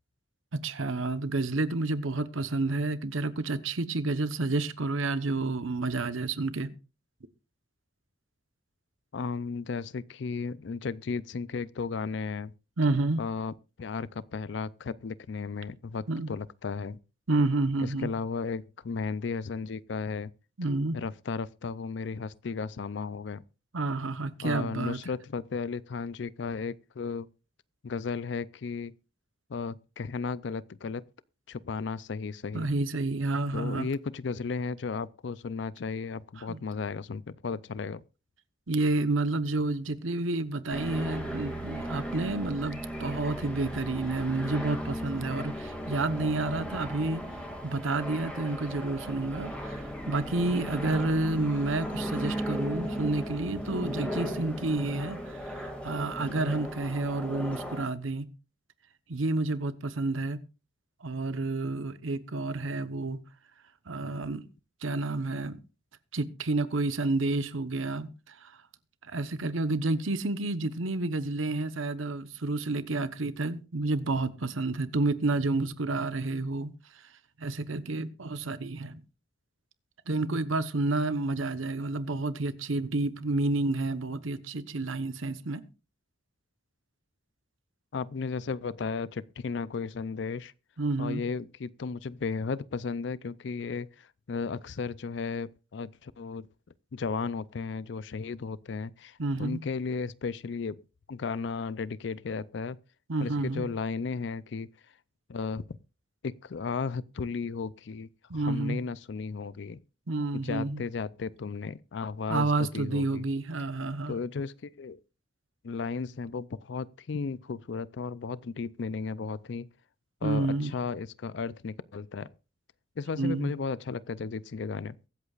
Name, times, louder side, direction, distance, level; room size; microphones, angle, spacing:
voice 1, 0.5-6.7 12.8-13.2 16.1-16.3 17.3-18.1 20.6-21.0 23.7-25.0 32.5-33.9 36.5-36.6 38.7-47.2 47.6-58.3 59.1-60.4 61.0-63.2 63.9-64.5 64.8-65.6 66.1-68.5 69.0-76.7 77.4-79.0 80.1-85.6 90.8-91.2 99.2-99.6 103.1-103.7 108.3-108.8 110.1-110.8 112.3-114.1 120.2-120.7 123.2-123.5, right 2 dB, 85° right, 1.0 m, -30 dB
voice 2, 9.1-12.5 13.2-13.5 13.8-17.0 17.8-20.3 20.9-23.4 24.4-27.3 27.8-28.9 29.5-31.0 31.5-32.7 33.5-38.0 87.9-90.5 91.0-96.5 96.9-100.8 101.1-102.8 103.2-104.7 105.3-105.8 106.2-109.8 110.4-113.3 114.1-115.0 115.6-119.7 120.2-122.3 123.0-125.0, left 5 dB, 65° left, 0.4 m, -34 dB
sound 1, 40.7-57.8, equal, 5° left, 2.2 m, -36 dB
23.0 x 8.2 x 2.4 m
head